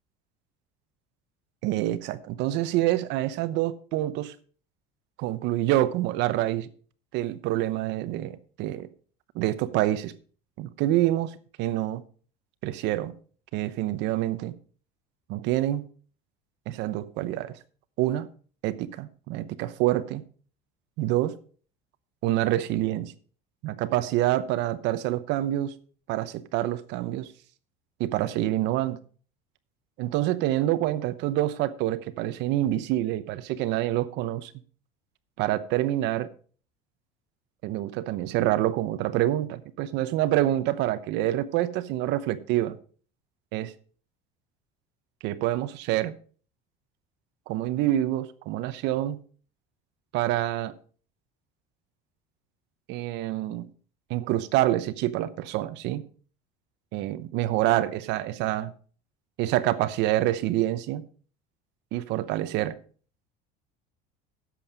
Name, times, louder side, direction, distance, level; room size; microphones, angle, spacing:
voice 1, 1.6-4.3 5.2-6.7 7.1-8.9 9.3-10.1 10.6-12.0 12.6-13.1 13.5-14.5 15.3-15.8 16.7-17.6 18.0-18.3 18.6-20.2 21.0-21.3 22.2-23.1 23.6-25.7 26.1-27.3 28.0-29.0 30.0-34.5 35.4-36.3 37.6-42.8 43.5-43.7 45.2-46.1 47.5-49.2 50.1-50.8 52.9-53.7 54.1-56.0 56.9-58.7 59.4-61.0 61.9-62.8, right 14 dB, 60° right, 0.9 m, -27 dB
10.5 x 7.5 x 5.2 m
cardioid pair, 155°, 21 cm